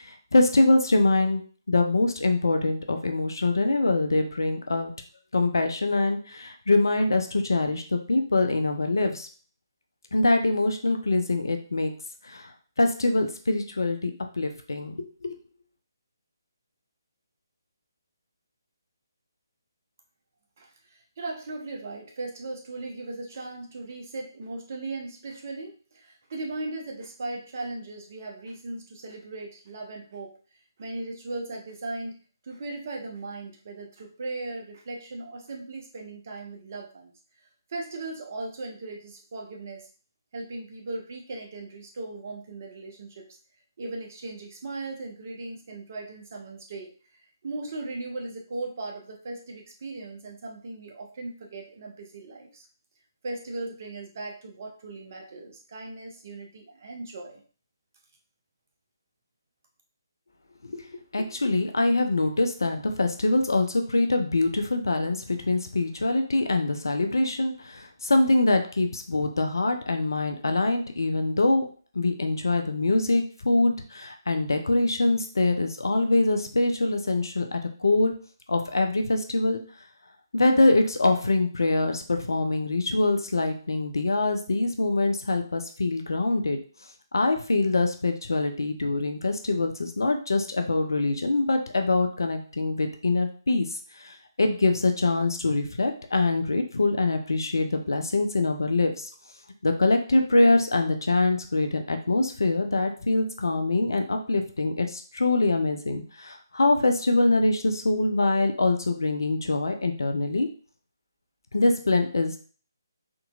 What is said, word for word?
Festivals remind the most important of emotional renewal. They bring out compassion and remind us to cherish the people in our lives. And that emotional cleansing it makes festival spirituality uplifting. You're absolutely right. Festivals truly give us a chance to reset emotionally and spiritually. They remind us that despite challenges, we have reasons to celebrate love and hope. Many rituals are designed to purify the mind, whether through prayer, reflection, or simply spending time with loved ones. Festivals also encourages forgiveness, helping people reconnect and restore warmth in their relationships. Even exchanging smiles and greetings can brighten someone's day. Emotional renewal is a core part of the festive experience and something we often forget in our busy lives. Festivals bring us back to what truly matters: kindness, unity, and joy. Actually, I have noticed that the festivals also create a beautiful balance between spirituality and the celebration, something that keeps both the heart and mind aligned. Even though we enjoy the music, food, and decorations, there is always a spiritual essential at the core of every festival. Whether it's offering prayers, performing rituals, lighting diyas, these moments help us feel grounded. I feel the spirituality during festivals is not just about religion but about connecting with inner peace. It gives a chance to reflect and grateful and appreciate the blessings in our lives. The collective prayers and the chants create an atmosphere that feels calming and uplifting. It's truly amazing how festival nourish the soul while also bringing joy internally. This blend is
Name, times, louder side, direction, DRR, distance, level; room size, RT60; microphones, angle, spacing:
voice 1, 0.0-4.9 5.3-9.3 10.1-11.9 12.2-12.5 12.8-15.3 60.6-71.7 71.9-78.1 78.5-79.6 80.3-86.6 87.1-93.7 94.0-99.1 99.6-110.5 111.5-112.4, left 2 dB, 65° left, 5 dB, 0.5 m, -24 dB
voice 2, 20.6-30.3 30.8-32.2 32.4-37.1 37.7-39.9 40.3-43.3 43.8-46.9 47.4-52.7 53.2-57.4, right 2 dB, 40° right, 1 dB, 0.7 m, -37 dB
3.8 x 2.8 x 2.3 m, 0.40 s
figure-of-eight pair, 145°, 2 cm